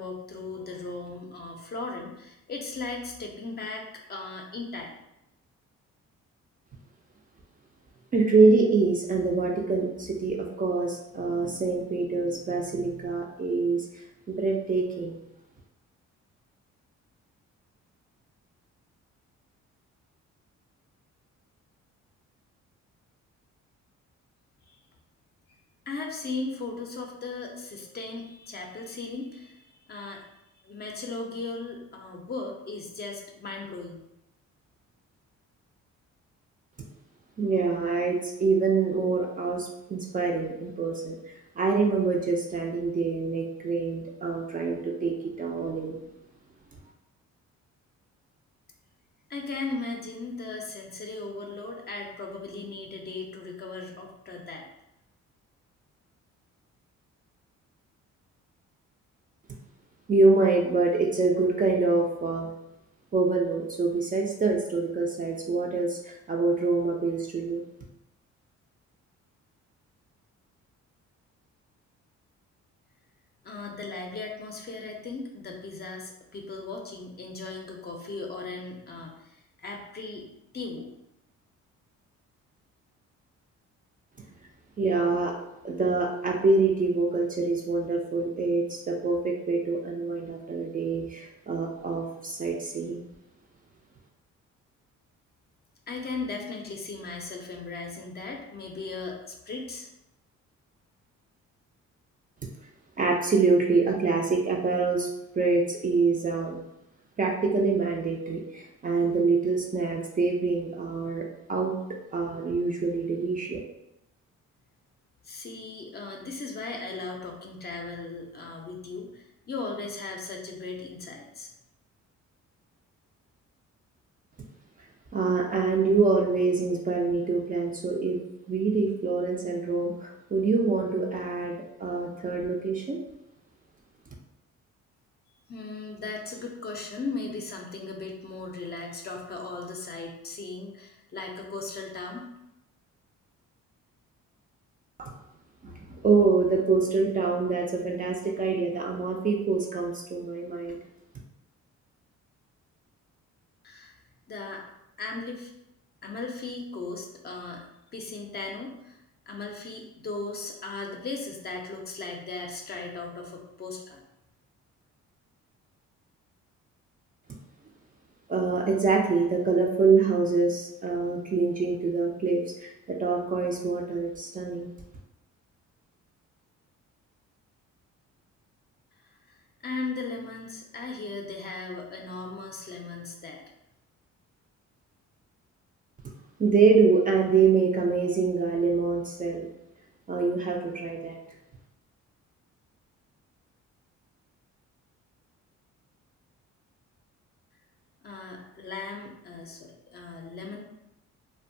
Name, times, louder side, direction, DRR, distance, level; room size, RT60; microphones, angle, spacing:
voice 1, 0.0-5.0 24.7-24.8 25.9-30.3 30.6-34.0 49.3-54.7 73.4-79.4 79.6-80.3 80.5-80.9 95.9-99.9 115.2-121.5 135.5-142.3 153.6-154.0 154.3-154.7 155.0-155.5 156.0-159.0 159.3-164.0 179.3-179.4 179.6-183.4 198.0-200.6, left 3 dB, 35° left, 1 dB, 0.5 m, -37 dB
voice 2, 8.1-13.9 14.3-15.1 37.4-46.0 60.1-62.5 63.1-67.6 84.8-85.3 85.6-93.0 103.0-105.1 105.4-106.6 107.2-111.8 112.1-113.6 125.1-128.2 128.5-133.0 145.0-145.1 145.6-150.8 168.3-174.7 186.4-189.5 190.1-191.2, right 4 dB, 30° right, 0 dB, 0.4 m, -25 dB
2.6 x 2.2 x 2.5 m, 0.86 s
cardioid pair, 90°, 30 cm